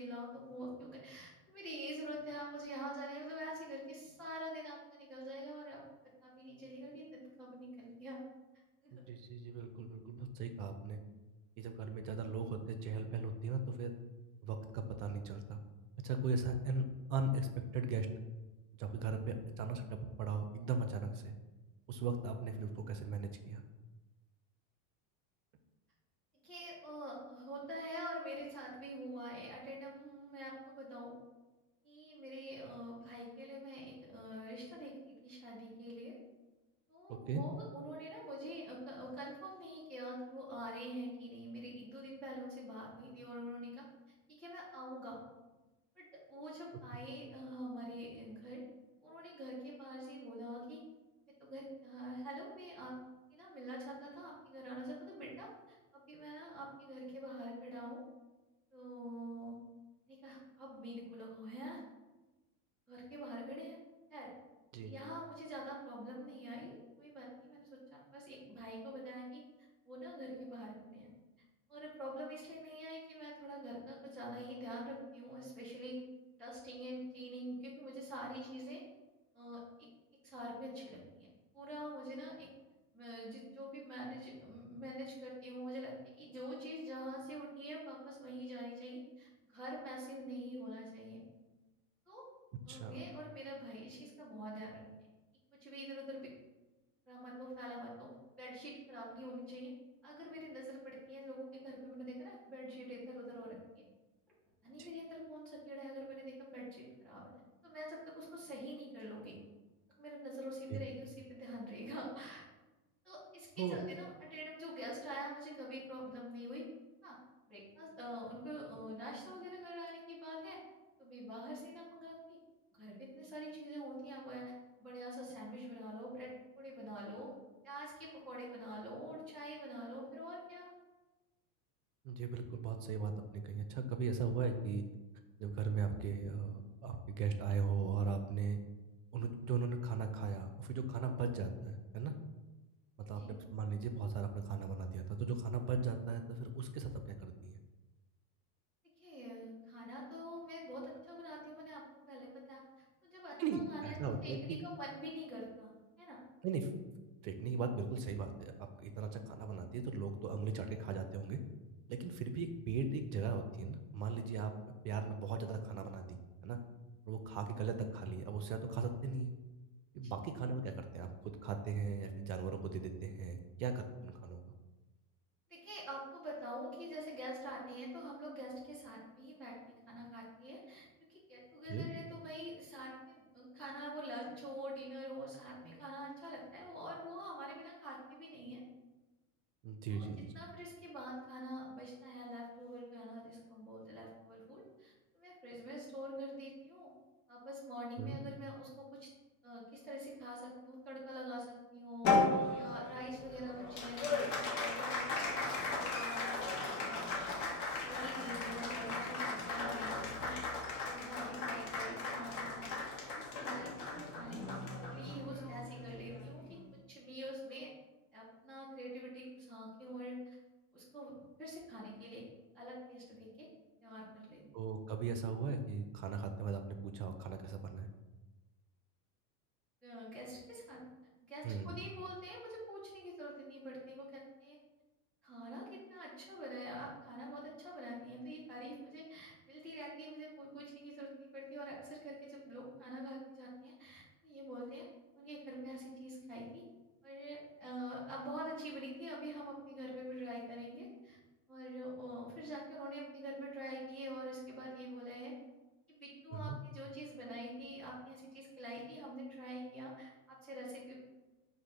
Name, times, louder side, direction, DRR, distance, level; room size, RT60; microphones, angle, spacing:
voice 1, 0.0-5.8 6.2-8.2 8.8-8.9 26.4-31.1 31.8-36.1 36.9-43.8 44.3-45.2 46.0-48.6 49.0-50.8 51.4-52.9 53.3-58.0 58.7-59.6 60.1-61.8 62.9-63.8 64.1-64.3 64.8-69.4 69.9-71.1 71.7-76.0 76.4-78.8 79.3-79.9 80.2-81.3 81.5-82.5 82.9-91.2 92.1-92.2 92.6-94.8 95.5-96.3 97.1-99.7 100.0-103.8 104.6-107.3 107.6-109.4 110.0-112.5 113.0-116.6 117.0-117.2 117.5-120.6 121.0-122.4 122.7-124.5 124.8-126.3 126.6-127.3 127.6-130.7 143.1-143.3 149.0-152.6 153.0-154.0 154.2-155.7 156.0-156.2 170.0-170.1 175.5-179.5 179.9-188.6 189.9-190.1 190.3-196.9 197.3-199.1 199.4-202.1 202.5-207.5 207.8-210.3 210.8-214.6 214.9-217.7 218.1-220.4 220.7-222.2 222.5-223.5 223.8-224.4 229.8-230.8 231.2-234.6 235.2-244.9 245.2-246.6 247.0-251.2 251.5-255.3 255.9-261.0, equal, 5° left, -9 dB, 0.3 m, -46 dB
voice 2, 8.9-11.0 11.6-13.9 14.4-15.6 16.0-18.1 18.8-21.3 21.9-23.6 37.1-37.4 64.7-64.9 92.7-93.0 104.8-104.9 110.7-110.8 113.6-113.8 132.0-134.8 135.4-138.6 139.1-142.1 143.0-147.6 153.4-154.6 156.4-156.7 157.2-161.4 161.9-164.5 164.8-166.6 167.1-169.3 169.9-174.4 181.7-181.9 189.6-190.3 198.0-198.2 224.5-227.9 231.4-231.8 256.3-256.6, right 4 dB, 70° right, 7 dB, 0.6 m, -38 dB
Applause, 202.0-216.7, left 3 dB, 40° left, 0.7 m, -37 dB
5.0 x 2.2 x 3.6 m, 1.1 s
supercardioid pair, 145°, 46 cm